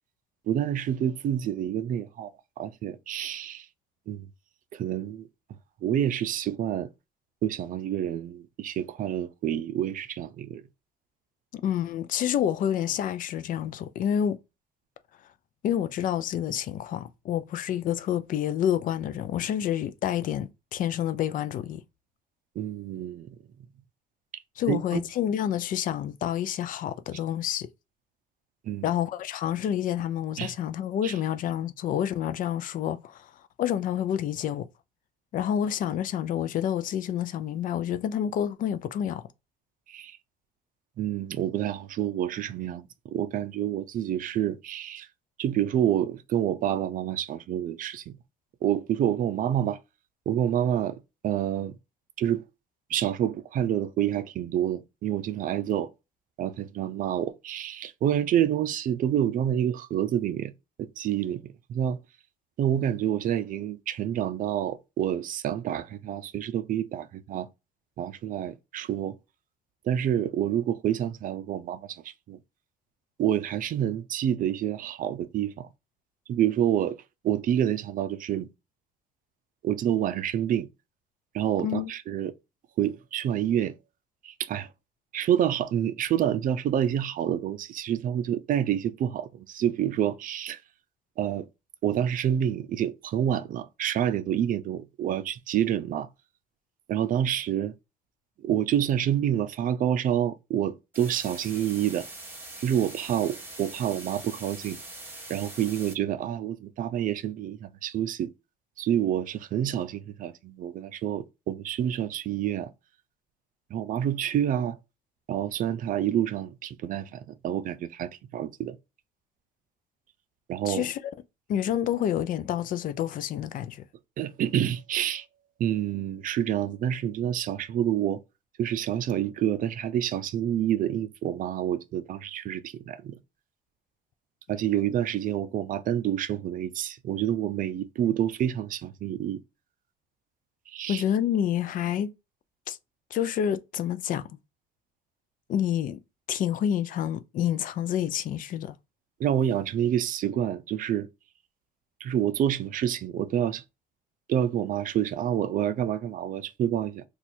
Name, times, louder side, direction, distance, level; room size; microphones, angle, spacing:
voice 1, 0.5-2.3 2.6-3.7 4.1-4.3 4.7-5.3 5.8-6.9 7.4-10.6 22.6-23.4 24.7-25.0 28.6-28.9 30.4-30.5 31.0-31.1 39.9-40.2 41.0-45.1 45.4-48.2 48.6-49.8 50.3-51.7 52.2-52.4 52.9-55.9 56.4-60.5 60.8-62.0 62.6-67.5 68.0-69.2 69.8-72.4 73.2-75.7 76.3-78.5 79.6-80.7 81.3-82.3 82.8-83.7 84.2-84.7 85.1-90.6 91.2-91.5 91.8-96.1 96.9-97.7 98.4-102.1 102.6-104.8 105.3-108.3 108.8-112.7 113.7-114.8 115.3-118.8 120.5-120.9 124.2-125.3 125.6-128.2 128.6-133.1 134.5-139.4 140.7-141.0 149.2-151.1 152.0-153.6 154.3-157.0, right 10 dB, 55° right, 0.4 m, -28 dB
voice 2, 11.5-14.4 15.6-21.8 24.6-27.7 28.8-33.3 33.6-34.7 35.3-39.3 81.6-81.9 120.7-121.0 121.5-123.8 140.9-142.1 142.7-142.8 143.1-144.3 145.5-146.0 146.3-148.8, left 10 dB, 55° left, 0.4 m, -28 dB
sound 1, 100.9-105.9, right 2 dB, 15° right, 1.0 m, -43 dB
2.6 x 2.4 x 4.1 m
cardioid pair, 110°, 17 cm